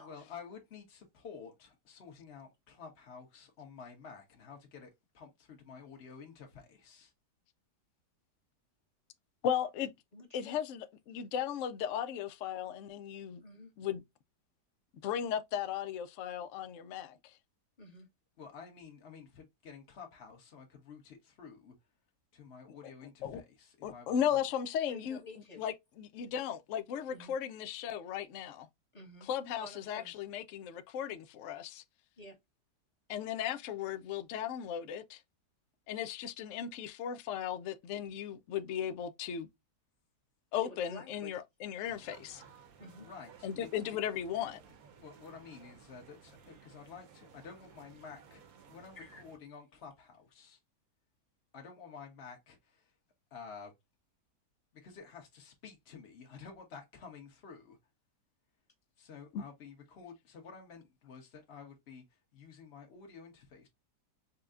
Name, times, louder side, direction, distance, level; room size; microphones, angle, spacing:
voice 1, 0.0-7.1 18.4-21.7 22.3-24.4 43.0-43.7 44.9-48.4 48.7-50.6 51.5-52.8 53.3-53.7 54.8-57.8 59.0-62.0 62.3-63.7, left 6 dB, 40° left, 1.3 m, -51 dB
voice 2, 9.4-9.9 10.3-13.4 13.8-14.0 15.0-17.2 23.0-23.4 23.8-25.2 25.6-28.7 29.3-31.8 33.1-35.2 35.9-39.5 40.5-42.4 43.4-44.6 59.3-59.4, left 9 dB, 75° left, 0.7 m, -36 dB
voice 3, 10.1-10.6 13.4-13.7 17.8-18.1 24.9-25.6 27.1-27.3 28.9-29.3 29.6-30.2 32.2-32.4 40.6-41.3 42.8-43.1 48.9-49.2, left 2 dB, 25° left, 1.1 m, -51 dB
sound 1, 41.8-49.4, right 6 dB, 60° right, 1.1 m, -57 dB
5.5 x 2.2 x 2.4 m
omnidirectional pair, 1.8 m